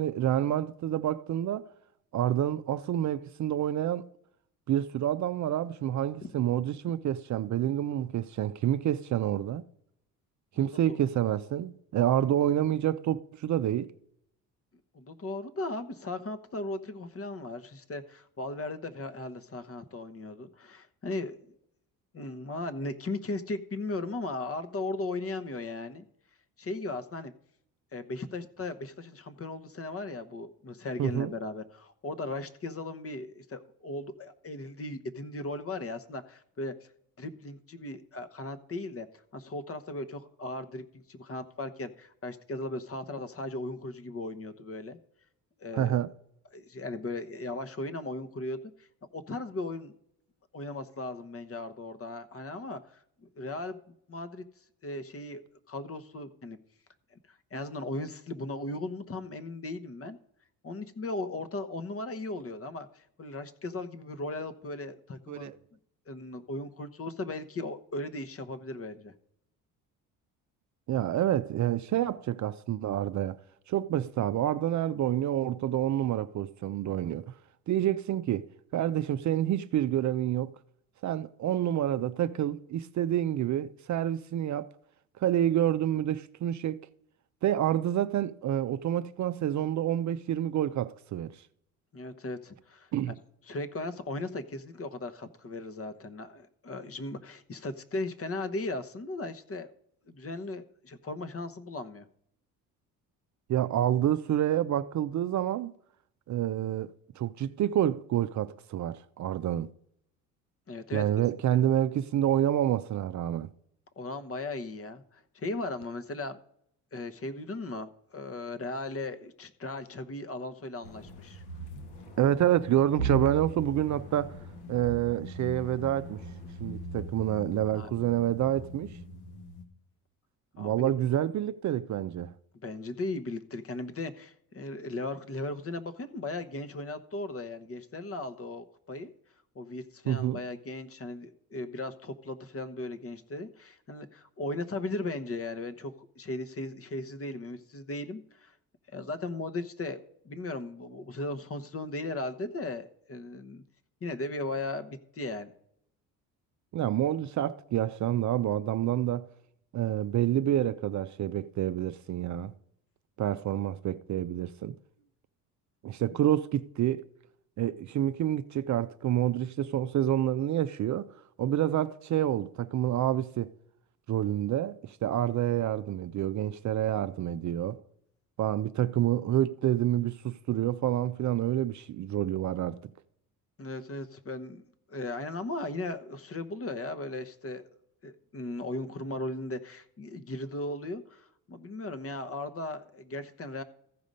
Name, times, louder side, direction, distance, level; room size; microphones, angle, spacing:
voice 1, 0.0-1.7 2.1-4.1 4.7-9.6 10.6-13.9 31.0-31.3 45.7-46.1 65.3-65.5 70.9-73.4 73.7-77.2 77.7-78.5 78.7-80.5 81.0-84.7 85.2-86.8 87.4-91.3 92.9-93.1 103.5-105.7 106.3-106.9 107.2-109.7 110.9-113.5 122.2-124.3 124.7-126.2 126.6-128.9 130.6-132.3 140.1-140.4 156.7-159.3 159.7-162.5 163.2-164.7 165.8-167.1 167.6-171.1 171.4-173.5 174.1-177.8 178.4-182.9, right 11 dB, 45° right, 0.5 m, -28 dB
voice 2, 10.6-11.0 14.9-21.5 22.1-26.1 26.6-27.3 27.9-36.7 37.2-39.1 39.3-45.0 45.6-46.0 46.5-48.6 49.1-49.9 50.5-52.8 53.2-54.4 54.8-55.4 55.7-56.6 57.3-60.2 60.6-65.5 66.1-69.1 91.9-92.9 93.5-99.7 100.1-102.1 110.7-111.0 114.0-116.4 116.9-121.4 127.7-127.9 130.6-130.9 132.6-139.1 139.5-148.5 148.9-153.6 154.0-155.5 183.6-184.6 184.9-187.6 188.0-193.6, left 2 dB, 35° left, 1.1 m, -37 dB
sound 1, 120.8-129.6, right 4 dB, 70° left, 1.9 m, -39 dB
14.5 x 5.0 x 5.4 m
hypercardioid pair, 60°, 41 cm